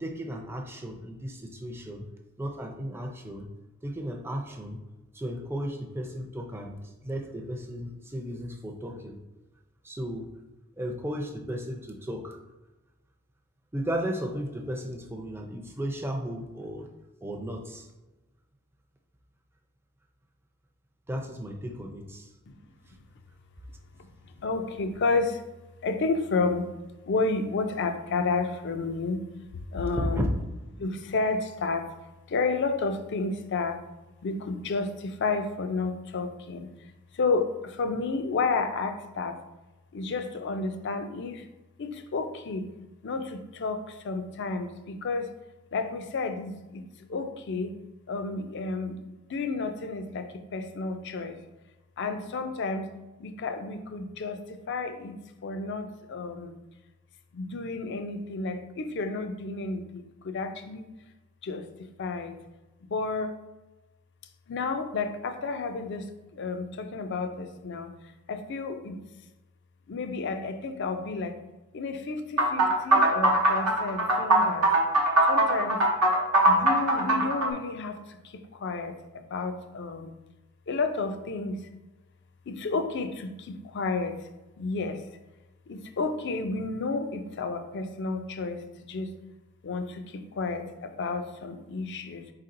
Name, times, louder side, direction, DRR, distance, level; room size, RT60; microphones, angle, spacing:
voice 1, 0.0-2.0 2.4-3.5 3.8-4.8 5.1-9.2 9.8-10.3 10.8-12.4 13.7-16.9 17.2-17.9 21.1-22.3 29.9-30.3, equal, 10° right, 2 dB, 0.4 m, -34 dB
voice 2, 24.4-25.4 25.8-26.7 27.0-29.3 29.7-30.3 30.8-31.9 32.3-33.8 34.2-36.7 37.1-39.4 39.9-41.5 41.8-42.7 43.0-45.3 45.7-47.8 48.1-49.0 49.3-51.4 52.0-52.9 53.2-56.6 57.3-60.9 61.4-62.4 62.8-63.4 64.5-67.9 68.3-69.1 69.9-71.4 71.7-74.7 75.3-75.8 76.4-80.1 80.7-81.7 82.5-84.2 84.6-85.0 85.7-89.1 89.6-92.3, left 3 dB, 50° left, 7 dB, 0.4 m, -31 dB
sound 1, 72.4-77.5, right 1 dB, 90° right, 0.8 m, -21 dB
4.4 x 4.2 x 2.5 m, 1.1 s
head